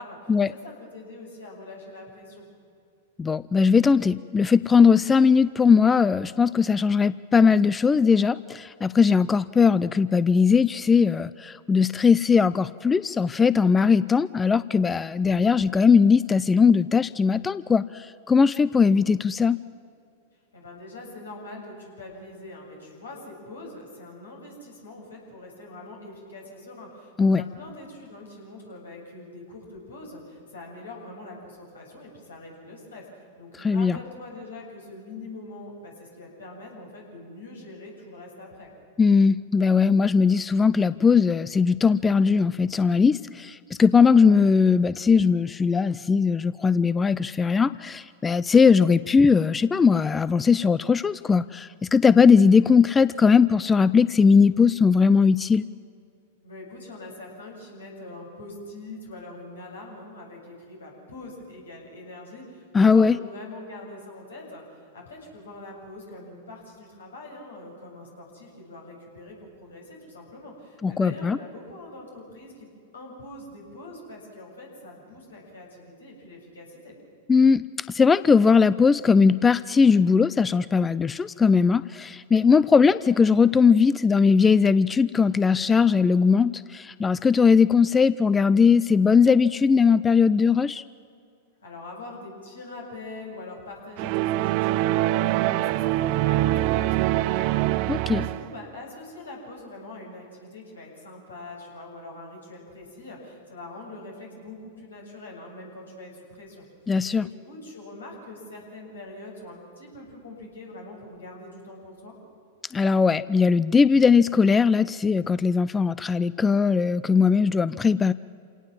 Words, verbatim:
Ouais. Ça, ça peut t'aider aussi à relâcher la pression. Bon, bah, je vais tenter. Le fait de prendre cinq minutes pour moi, heu, je pense que ça changerait pas mal de choses déjà. Après, j'ai encore peur de culpabiliser, tu sais, heu, ou de stresser encore plus, en fait, en m'arrêtant, alors que, bah, derrière, j'ai quand même une liste assez longue de tâches qui m'attendent, quoi. Comment je fais pour éviter tout ça? Eh ben déjà, c'est normal de culpabiliser, hein, mais tu vois, ces pauses, c'est un investissement en fait pour rester vraiment efficace et serein. Donc il y a Ouais. plein d'études hein, qui montrent bah, que des courtes pauses, ça améliore vraiment la concentration et puis ça réduit le stress. Donc Très bien. rappelle-toi déjà que ce mini moment, bah, c'est ce qui va te permettre en fait de mieux gérer tout le reste après. Mmh, bah, ouais, moi je me dis souvent que la pause, heu, c'est du temps perdu en fait sur ma liste. Parce que pendant que je me bah, tu sais, je me je suis là assise, je croise mes bras et que je fais rien, bah, tu sais, j'aurais pu, heu, je sais pas moi, avancer sur autre chose quoi. Est-ce que tu as pas des idées concrètes quand même pour se rappeler que ces mini pauses sont vraiment utiles? Bah, écoute, il y en a certains qui mettent, heu, un post-it ou alors une alarme, hein, avec écrit, bah, pause égale énergie, Ah histoire de ouais? vraiment garder ça en tête. Après, tu peux voir la pause comme une partie du travail, hein, heu, comme un sportif qui doit récupérer pour progresser, tout simplement. Bah, Pourquoi d'ailleurs, il pas? y en a beaucoup, hein, d'entreprises qui imposent des pauses parce qu'en fait, ça booste la créativité et puis l'efficacité. Mmh, c'est vrai que voir la pause comme une partie du boulot, ça change pas mal de choses quand même, hein. Mais mon problème, c'est que je retombe vite dans mes vieilles habitudes quand la charge, elle augmente. Alors, est-ce que tu aurais des conseils pour garder ces bonnes habitudes, même en période de rush? Alors avoir des petits rappels ou alors partager tes objectifs avec tes collègues, ça, ça va vraiment t'aider à garder le cap. Ok. Et sinon, bah, associer la pause vraiment à une activité qui va être sympa, tu vois, ou alors un rituel précis, euh, ça va rendre le réflexe beaucoup plus naturel, hein, même quand tu vas être sous pression. Bien sûr. Et du coup, tu remarques que certaines périodes sont un petit peu plus compliquées vraiment pour garder du temps pour toi? Alors ouais, il y a le début d'année scolaire, là, tu sais, quand les enfants rentrent à l'école, euh, que moi-même, je dois me préparer.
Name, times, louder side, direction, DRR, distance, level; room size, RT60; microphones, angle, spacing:
voice 1, 0.0-2.5 20.5-38.7 56.4-72.7 72.9-76.9 91.6-112.2, left 2 dB, 85° left, -1 dB, 7.5 m, -43 dB
voice 2, 3.2-19.6 27.2-27.4 33.6-34.0 39.0-55.7 62.7-63.2 70.8-71.4 77.3-90.8 97.9-98.2 106.9-107.3 112.7-118.1, left 5 dB, 15° left, 17 dB, 0.5 m, -19 dB
sound 1, 94.0-98.6, right 16 dB, 50° right, 0.6 m, -24 dB
27.5 x 18.5 x 7.6 m, 2.4 s
hypercardioid pair, 100°, 0 cm